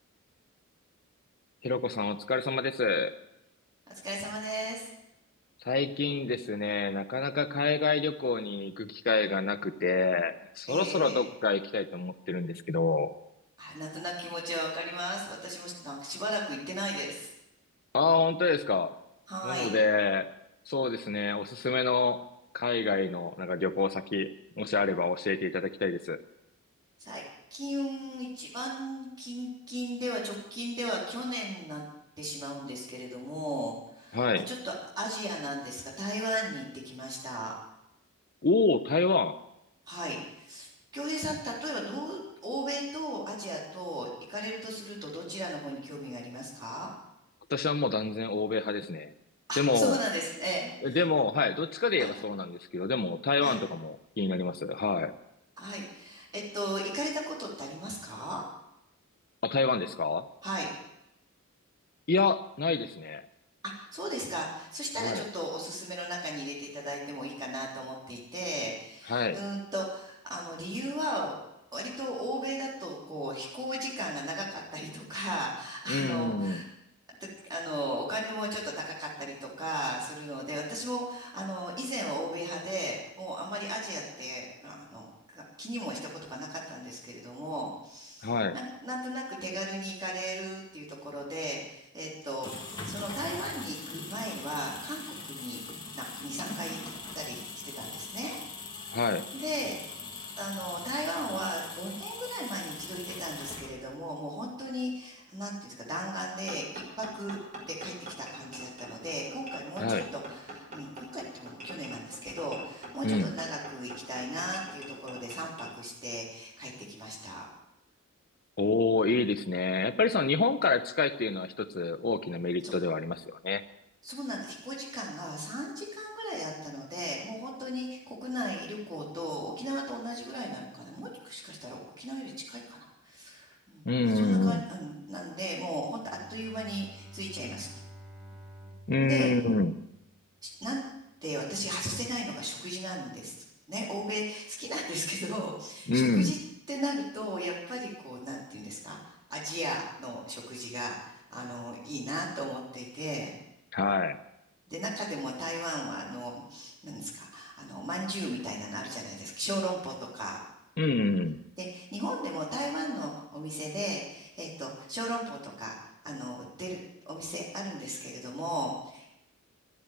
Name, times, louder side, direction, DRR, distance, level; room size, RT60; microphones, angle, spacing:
voice 1, 1.6-3.2 5.6-13.1 17.9-18.9 19.4-20.3 20.7-22.3 22.5-24.3 24.6-26.2 34.1-34.5 38.4-39.4 47.5-49.1 49.6-50.0 50.8-55.1 59.4-60.3 62.1-63.2 65.0-65.2 69.1-69.4 75.9-76.6 88.2-88.6 98.9-99.3 109.8-110.0 113.0-113.3 118.6-123.6 133.8-134.6 138.9-139.7 145.9-146.3 153.7-154.2 160.8-161.4, left 4 dB, 45° left, 13 dB, 0.7 m, -28 dB
voice 2, 3.9-4.9 10.7-11.2 13.6-17.3 19.3-19.7 27.0-27.2 27.5-31.8 32.2-37.5 39.9-46.9 49.5-50.7 52.0-52.1 53.4-53.6 55.6-58.4 60.4-60.7 63.6-71.3 71.7-76.6 77.2-95.6 95.9-96.8 97.1-97.4 97.7-98.7 99.3-100.0 100.4-107.4 107.7-117.5 122.6-122.7 124.0-137.7 139.0-139.3 140.4-140.8 141.2-143.3 143.7-146.4 146.7-153.3 154.7-160.4 161.6-165.7 166.0-166.8 167.1-169.1, equal, 20° right, -3 dB, 3.5 m, -36 dB
sound 1, 92.2-104.1, left 3 dB, 20° left, 2.3 m, -42 dB
sound 2, 106.5-115.7, right 1 dB, 35° right, 5.8 m, -44 dB
Bowed string instrument, 136.0-140.4, equal, 5° right, 2.8 m, -50 dB
13.5 x 10.5 x 9.3 m, 0.84 s
head